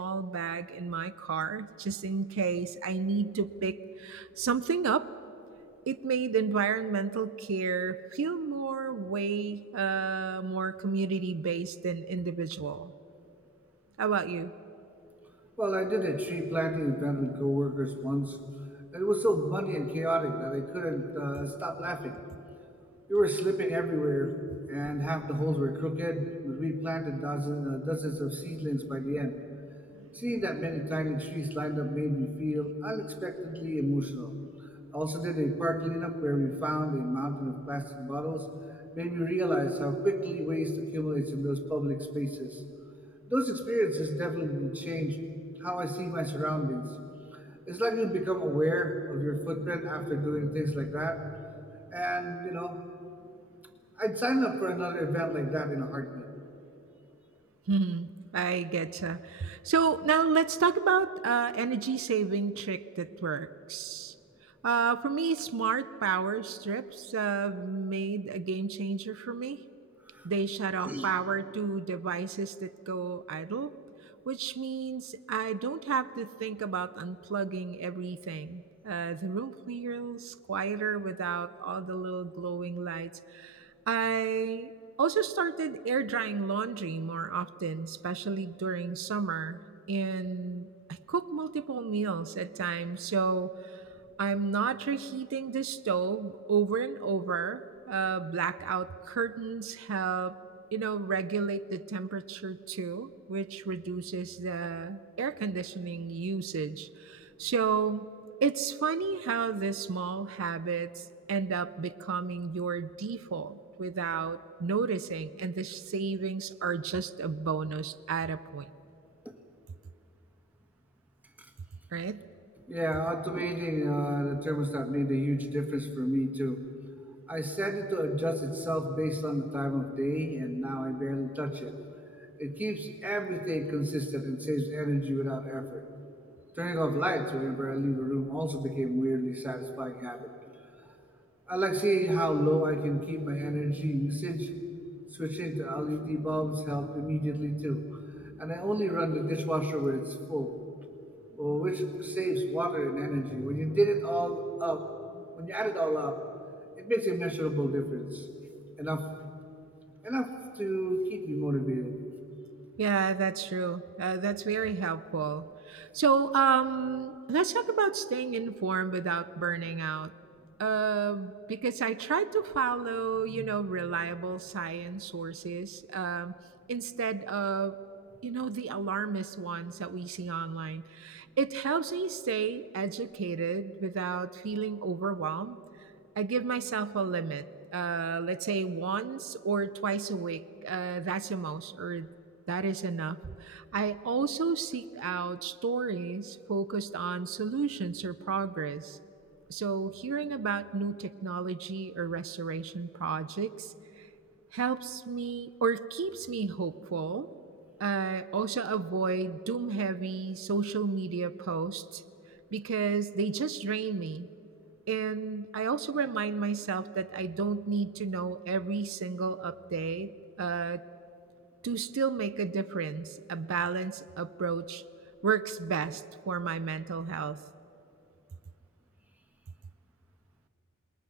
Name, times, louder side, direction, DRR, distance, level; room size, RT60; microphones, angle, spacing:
voice 1, 0.0-5.1 5.9-12.9 14.0-14.5 29.9-30.1 57.7-64.1 64.6-69.6 70.2-73.7 74.3-84.7 85.0-89.6 89.9-93.8 94.2-97.6 97.9-100.4 100.7-108.1 108.4-118.7 121.9-122.2 148.3-148.4 162.8-170.1 170.6-176.3 176.7-177.8 178.2-187.4 187.7-192.1 192.5-199.0 199.5-204.1 204.5-207.3 207.8-212.0 212.5-214.3 214.9-220.1 220.4-220.8 221.6-224.8 225.2-227.4, right 5 dB, 75° right, 15 dB, 0.5 m, -31 dB
voice 2, 15.6-18.4 18.9-22.2 23.1-24.3 24.7-29.4 30.1-34.3 34.6-38.5 38.7-42.6 43.3-45.2 45.6-47.0 47.3-51.3 51.9-52.8 54.0-56.3 70.1-70.3 70.8-71.1 119.2-119.3 122.7-126.6 127.3-131.7 132.2-135.8 136.5-140.3 141.5-144.5 145.1-147.8 148.4-150.6 151.3-154.9 155.1-156.2 156.8-158.3 158.8-159.1 160.0-162.0 173.4-173.5, equal, 10° right, 5 dB, 1.6 m, -31 dB
27.5 x 21.0 x 6.8 m, 2.8 s
head